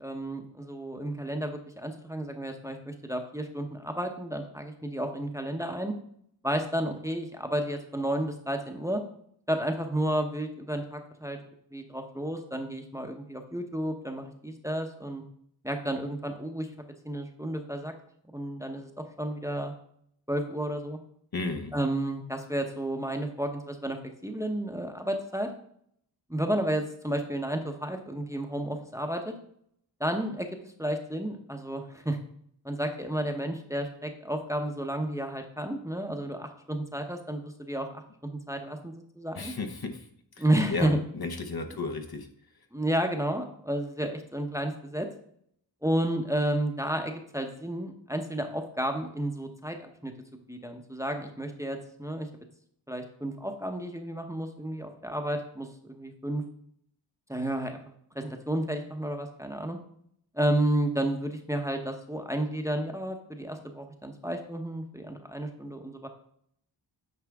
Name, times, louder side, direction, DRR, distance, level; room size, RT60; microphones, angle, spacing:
voice 1, 0.0-5.9 6.4-9.0 9.5-11.4 11.7-15.2 15.6-16.7 17.0-17.9 18.3-19.7 20.3-21.0 21.7-24.0 24.2-25.5 26.3-29.3 30.0-32.2 32.6-39.5 40.4-41.0 42.7-45.1 45.8-50.1 50.5-52.3 52.9-56.4 57.3-57.7 58.1-59.8 60.3-66.1, right 1 dB, 5° right, 4 dB, 0.9 m, -31 dB
voice 2, 21.3-21.7 39.3-40.1 40.4-40.5 40.7-42.3, left 3 dB, 50° left, 6 dB, 1.0 m, -33 dB
9.5 x 5.9 x 3.5 m, 0.67 s
wide cardioid pair, 85°, 46 cm